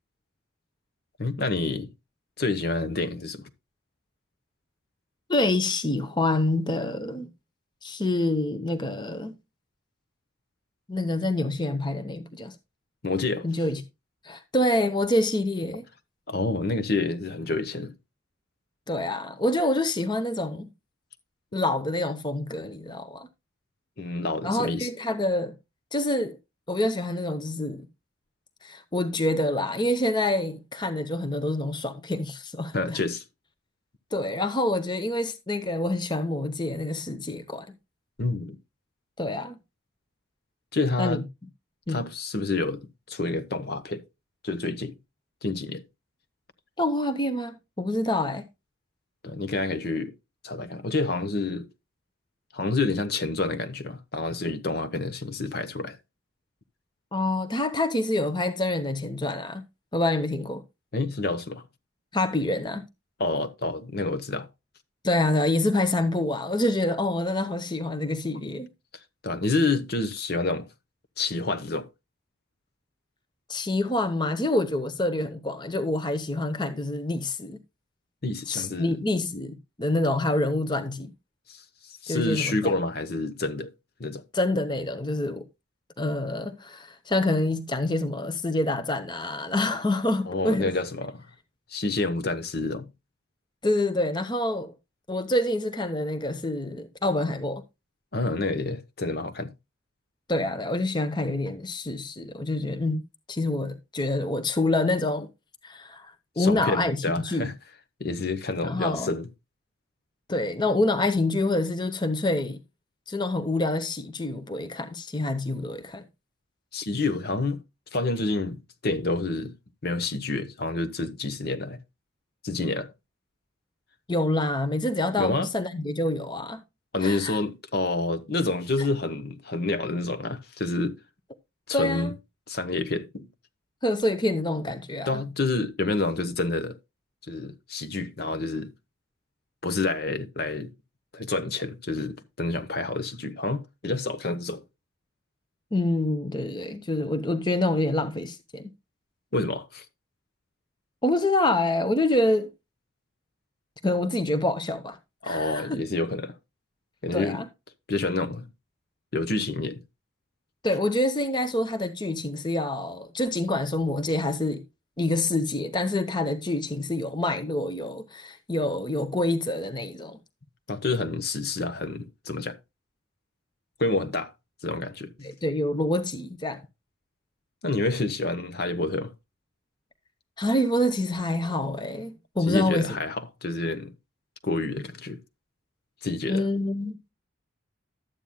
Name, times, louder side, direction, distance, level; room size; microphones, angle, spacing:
voice 1, 1.2-1.9 2.4-3.5 13.0-13.5 16.3-17.9 24.0-24.9 32.7-33.2 38.2-38.6 40.7-41.2 41.9-44.0 44.4-44.9 45.4-45.8 49.2-50.1 50.4-51.7 52.5-56.0 60.9-61.6 63.2-64.5 69.2-70.7 71.2-71.9 78.2-79.0 81.5-81.6 82.0-83.7 84.0-84.2 90.3-91.2 91.7-92.9 98.1-99.5 106.4-107.5 108.0-109.3 116.7-117.6 117.9-119.5 119.8-121.8 122.4-122.9 125.1-125.5 126.9-131.0 131.7-132.1 132.5-133.3 135.1-136.8 137.3-138.7 139.6-140.7 141.1-144.6 149.3-149.8 155.2-156.4 157.0-157.4 157.9-158.5 159.1-159.8 170.7-172.6 173.8-174.3 174.6-175.1 177.6-179.1 182.4-183.9 184.4-185.2 186.0-186.5, left 3 dB, 50° left, 0.9 m, -28 dB
voice 2, 5.3-7.3 7.8-9.4 10.9-12.5 13.4-13.8 14.2-15.8 18.9-20.7 21.5-23.3 24.4-25.5 25.9-26.4 26.7-27.9 28.6-33.0 34.1-37.7 39.2-39.6 41.0-41.2 41.9-42.1 46.8-48.5 57.1-59.6 59.9-60.6 62.1-62.9 65.0-68.7 73.5-77.6 78.5-81.1 82.1-82.8 84.3-85.5 86.0-90.7 93.6-94.7 95.1-97.6 100.3-103.0 103.3-105.3 105.6-107.5 108.6-109.1 110.3-112.6 113.1-116.0 124.1-126.6 127.0-127.4 131.7-132.1 133.8-135.2 145.7-148.7 151.0-152.5 153.8-155.0 155.2-155.8 157.1-157.5 160.6-164.6 165.0-170.2 175.2-176.6 180.4-183.0 186.3-187.1, left 1 dB, 20° left, 0.8 m, -27 dB
12.5 x 9.0 x 2.2 m
head